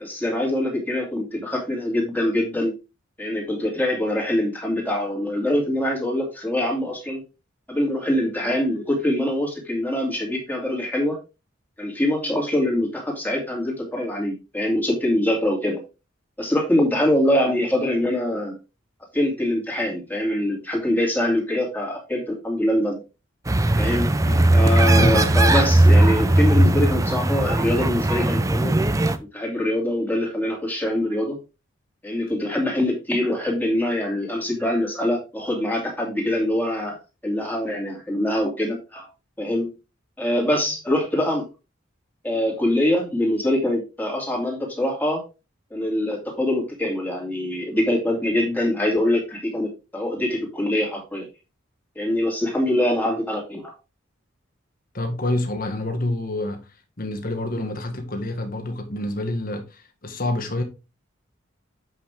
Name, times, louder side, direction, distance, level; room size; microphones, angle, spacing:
voice 1, 0.0-2.7 3.2-7.2 7.7-11.2 11.8-15.8 16.4-18.6 19.1-23.0 23.8-24.1 24.5-28.7 29.3-31.4 32.0-37.0 37.2-39.1 39.4-39.7 40.2-41.4 42.2-45.2 45.7-51.3 52.0-53.7, left 1 dB, 10° left, 2.6 m, -24 dB
sound 1, 23.5-29.2, right 1 dB, 15° right, 0.5 m, -18 dB
voice 2, 24.9-25.6 54.9-56.6 57.0-60.6, left 1 dB, 45° left, 1.6 m, -27 dB
7.7 x 5.8 x 3.5 m
head